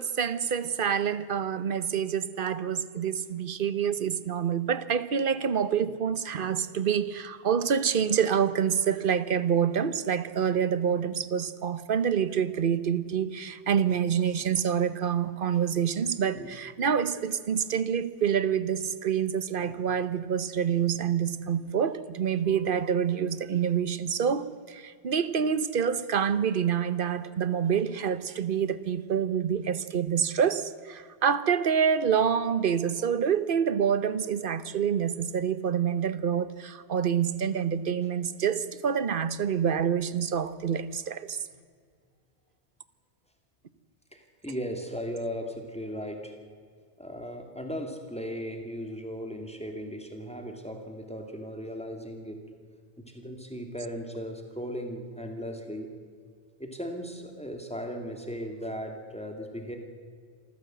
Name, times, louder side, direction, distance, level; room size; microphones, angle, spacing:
voice 1, 0.0-41.4, right 7 dB, 55° right, 1.0 m, -27 dB
voice 2, 44.1-46.3 47.0-52.4 53.0-55.9 56.6-59.8, equal, 5° left, 2.6 m, -37 dB
26.5 x 15.0 x 7.9 m
omnidirectional pair, 1.1 m